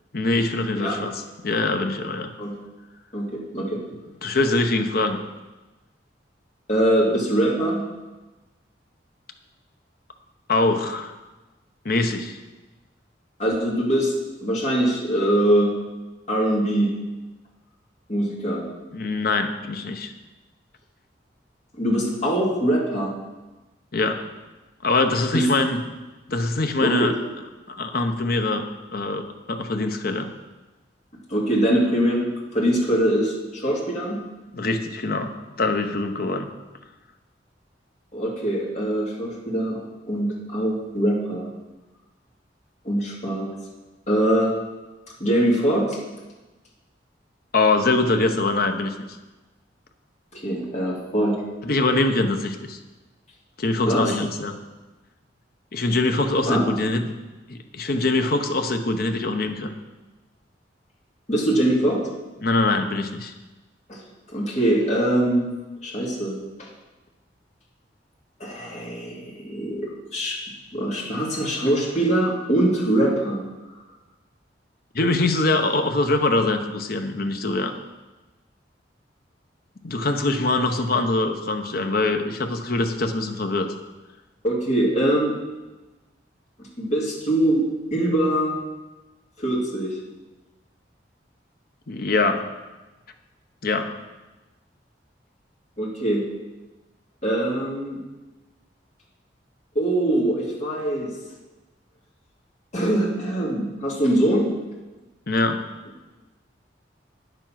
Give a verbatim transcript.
Nee, ich bin auf jeden Fall Ja? schwarz. Ja, ja, bin ich aber, ja. Okay, okay, okay. Du stellst die richtigen Fragen. Äh, bist du Rapper? Auch. Mäßig. Also du bist wahrscheinlich äh, R und B-Musiker. Nein, bin ich nicht. Du bist auch Rapper. Ja. Aber das ist nicht Bist mein, das ist nicht okay, meine äh, primäre äh, Verdienstquelle. okay, deine Primär Verdienstquelle ist Schauspieler? Richtig, genau. Da bin ich berühmt geworden. Okay, äh, Schauspieler und auch Rapper und schwarz. Äh, Jamie Foxx? Oh, sehr guter Guess, aber nein, bin ich nicht. Okay, Erfolg. Hätte ich aber nehmen können, tatsächlich. Jamie Foxx mache ich Was? Angst, ja. Ich finde Jamie Foxx auch sehr gut. Den, hätte- ich finde Jamie Foxx auch sehr gut, den hätte ich auch nehmen können. Bist du Jamie Foxx? Nein, nein, nein, bin ich nicht. Okay, ähm, scheiße. Ey, sch schwarzer Schauspieler und Rapper. Ich würde mich nicht so sehr au- auf das Rapper-Dasein fokussieren, wenn nicht so, ja. Du kannst ruhig mal noch so ein paar andere Fragen stellen, weil ich habe das Gefühl, dass sich das ein bisschen verwirrt. Okay, ähm, bist du über vierzig? Ja, ja. Okay. Ähm, oh, ich weiß. Hast du einen Sohn? Ja,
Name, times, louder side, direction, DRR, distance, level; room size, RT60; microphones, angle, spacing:
voice 1, 0.1-2.3 4.2-5.2 10.5-11.1 11.8-12.4 18.9-20.1 23.9-24.3 24.8-25.8 26.3-27.1 27.7-28.6 28.9-30.3 34.5-36.5 47.5-48.9 51.6-52.8 53.6-54.6 55.7-57.2 57.5-59.7 62.4-63.3 74.9-77.8 79.8-83.7 91.9-92.5 93.6-93.9 105.3-105.7, left 2 dB, 55° left, 6 dB, 0.9 m, -23 dB
voice 2, 3.1-3.8 6.7-7.8 13.4-14.1 14.4-15.8 16.3-16.9 18.1-18.6 21.7-23.1 25.3-25.7 26.8-27.1 31.3-34.2 38.1-39.8 40.1-41.5 42.8-43.5 44.1-44.5 45.2-46.0 50.3-51.4 53.8-54.2 56.4-56.6 61.3-62.0 63.9-64.0 64.3-65.5 65.8-66.4 68.4-70.4 70.7-73.4 84.4-85.3 86.6-88.6 89.4-90.0 95.8-96.2 97.2-98.0 99.7-101.1 102.7-104.5, right 1 dB, 40° left, -4 dB, 2.5 m, -23 dB
9.3 x 7.1 x 5.9 m, 1.1 s
head